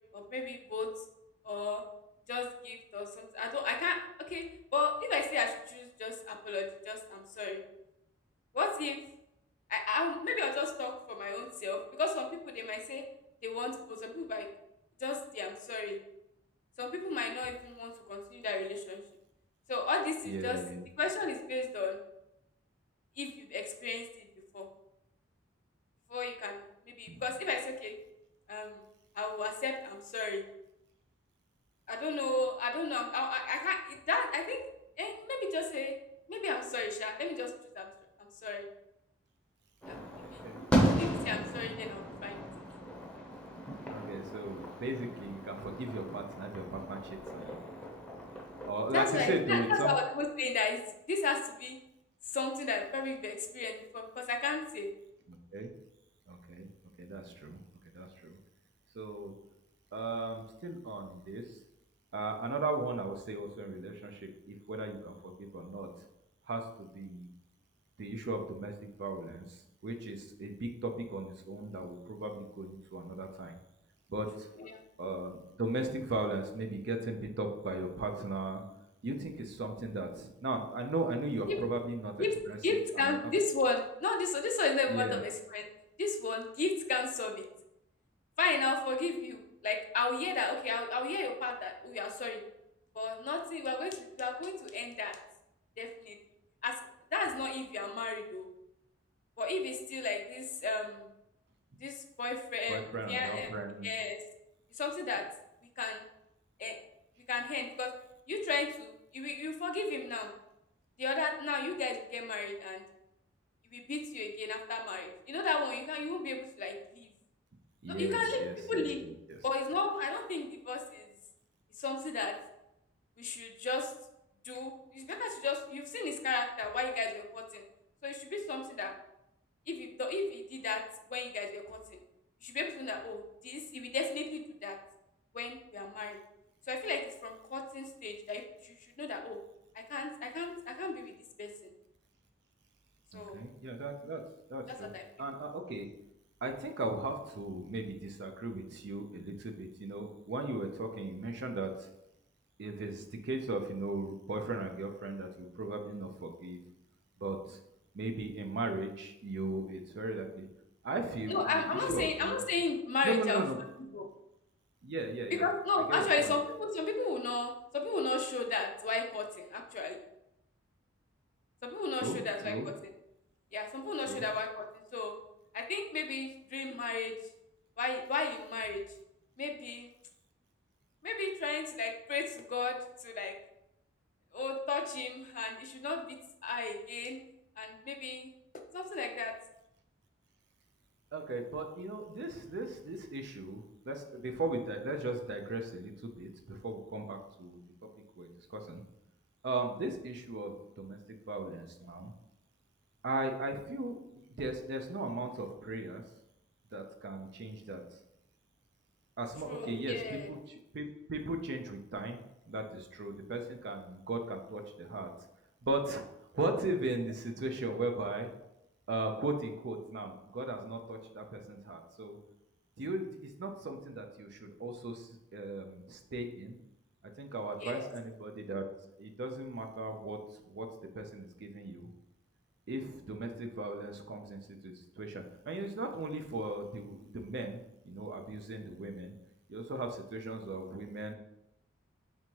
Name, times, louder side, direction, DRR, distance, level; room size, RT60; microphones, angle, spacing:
voice 1, 0.1-0.9 1.4-1.8 2.3-4.0 4.3-4.5 4.7-7.6 8.5-9.0 9.7-13.0 13.4-14.5 15.0-16.0 16.8-19.0 19.7-20.6 21.0-22.0 23.2-24.2 24.5-24.7 26.1-26.7 27.0-27.9 28.5-28.8 29.2-30.4 31.9-34.6 35.0-36.0 36.3-37.9 38.2-38.7 39.9-40.0 40.3-40.4 40.8-42.4 48.9-50.8 51.1-51.8 52.3-54.9 74.6-74.8 81.5-81.6 82.2-82.4 82.6-85.6 86.0-87.4 88.4-92.4 93.0-95.2 95.8-96.2 96.6-96.8 97.1-98.5 99.4-101.1 101.8-103.5 103.8-104.2 104.8-105.2 105.8-106.0 106.6-106.7 107.3-107.9 108.3-110.3 111.0-112.8 113.7-117.1 118.0-119.0 119.4-121.1 121.8-122.3 123.2-123.9 124.5-127.6 128.0-128.9 129.7-130.8 131.1-132.0 132.4-134.8 135.3-136.2 136.7-139.4 139.7-141.1 141.4-141.5 143.1-143.4 144.7-145.0 161.3-163.4 163.9-164.1 165.3-170.0 171.6-172.5 173.5-174.7 174.9-175.1 175.5-177.1 177.8-178.8 179.4-179.9 181.0-183.3 184.3-186.2 186.4-187.2 187.6-188.3 188.7-189.3 209.5-210.3 227.6-228.0, left 4 dB, 45° left, 5 dB, 0.5 m, -34 dB
voice 2, 20.3-20.9 27.1-27.2 40.4-40.8 43.9-47.6 48.7-49.9 55.3-55.7 56.3-56.7 57.0-57.6 57.9-58.4 58.9-59.3 59.9-61.6 62.1-65.9 66.5-67.3 68.0-73.6 74.1-74.5 75.0-78.6 79.0-82.6 82.9-83.2 84.9-85.2 102.7-103.9 117.8-119.4 143.1-144.2 144.5-144.9 145.2-145.9 146.4-151.9 152.6-156.6 157.2-157.6 157.9-160.5 160.8-162.4 163.0-163.6 164.8-165.5 165.9-166.3 172.0-172.7 174.1-174.3 191.1-197.6 198.2-198.8 199.4-202.1 203.0-206.0 206.7-207.8 209.2-212.2 212.5-215.1 215.6-216.0 216.3-218.3 218.9-222.2 222.8-226.6 227.2-228.6 229.0-230.2 230.5-230.7 230.9-231.9 232.7-239.1 239.5-241.1, right 2 dB, 65° right, 6 dB, 0.5 m, -37 dB
sound 1, 39.8-48.7, right 1 dB, 5° left, 0.7 m, -36 dB
4.4 x 3.4 x 2.9 m, 0.82 s
head